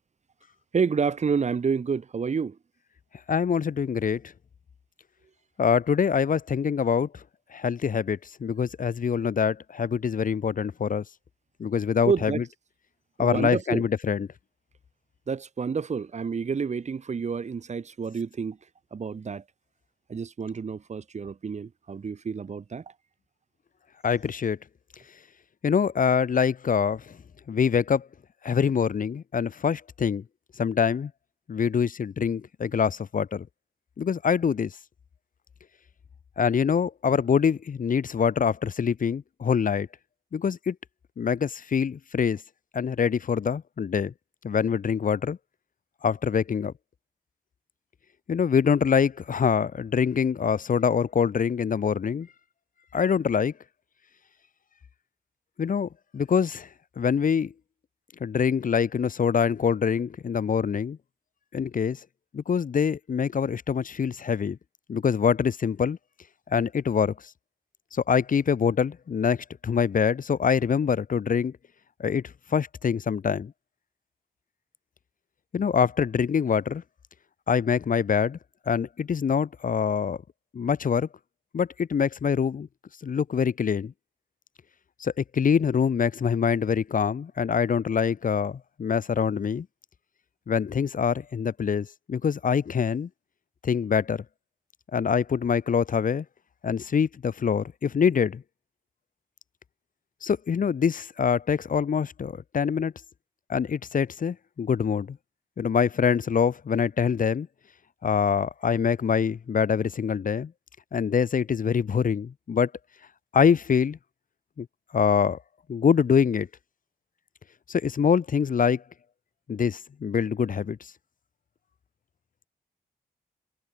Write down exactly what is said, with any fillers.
Hey, good afternoon. I'm doing good. How are you? I'm also doing great. Uh, today I was thinking about healthy habits because as we all know that habit is very important for us because Oh, without habit that's our life can wonderful. be different. That's wonderful. I'm eagerly waiting for your insights. What do you think about that? I just want to know first your opinion. How do you feel about that? I appreciate. You know, uh, like uh, we wake up every morning and first thing sometime we do is drink a glass of water because I do this. And you know our body needs water after sleeping whole night because it makes us feel fresh and ready for the day when we drink water after waking up. You know, we don't like uh, drinking uh, soda or cold drink in the morning. I don't like, you know, because when we drink like, you know, soda and cold drink in the morning, in case, because they make our stomach feels heavy because water is simple and it works. So I keep a bottle next to my bed. So I remember to drink uh, it first thing sometime. You know, after drinking water I make my bed, and it is not uh, much work, but it makes my room look very clean. So a clean room makes my mind very calm, and I don't like uh, mess around me when things are in the place because I can think better. And I put my cloth away and sweep the floor if needed. So you know this uh, takes almost uh, ten minutes, and it sets a good mood. You know my friends laugh when I tell them uh, I make my bed every single day, and they say it is very boring. But I feel uh, good doing it. So small things like this build good habits.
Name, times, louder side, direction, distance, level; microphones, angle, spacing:
voice 1, 0.7-2.6 12.0-12.4 13.2-13.8 15.3-18.6 18.9-19.4 20.1-22.9, right 5 dB, 45° right, 3.8 m, -29 dB
voice 2, 3.3-4.2 5.6-7.2 7.5-11.0 11.6-12.4 13.2-14.3 24.0-24.6 25.6-27.2 27.5-28.1 28.4-30.2 30.6-31.1 31.5-33.5 34.0-34.7 36.4-39.9 40.3-40.7 41.2-42.4 42.7-44.1 44.4-45.4 46.0-46.7 48.3-52.3 52.9-53.5 55.6-56.7 57.0-57.5 58.2-61.0 61.5-62.0 62.3-64.6 64.9-66.0 66.5-67.1 67.9-71.5 72.0-72.2 72.5-73.5 75.5-76.8 77.5-78.4 78.7-80.2 80.5-81.1 81.5-82.7 83.0-83.9 85.0-89.7 90.5-93.1 93.6-94.2 94.9-96.2 96.6-98.4 100.2-102.9 103.5-105.2 105.6-107.5 108.0-110.5 110.9-112.7 113.3-114.0 114.6-114.7 114.9-115.4 115.7-116.5 117.7-118.8 119.5-120.8, left 7 dB, 60° left, 3.0 m, -25 dB
wide cardioid pair, 160°, 16 cm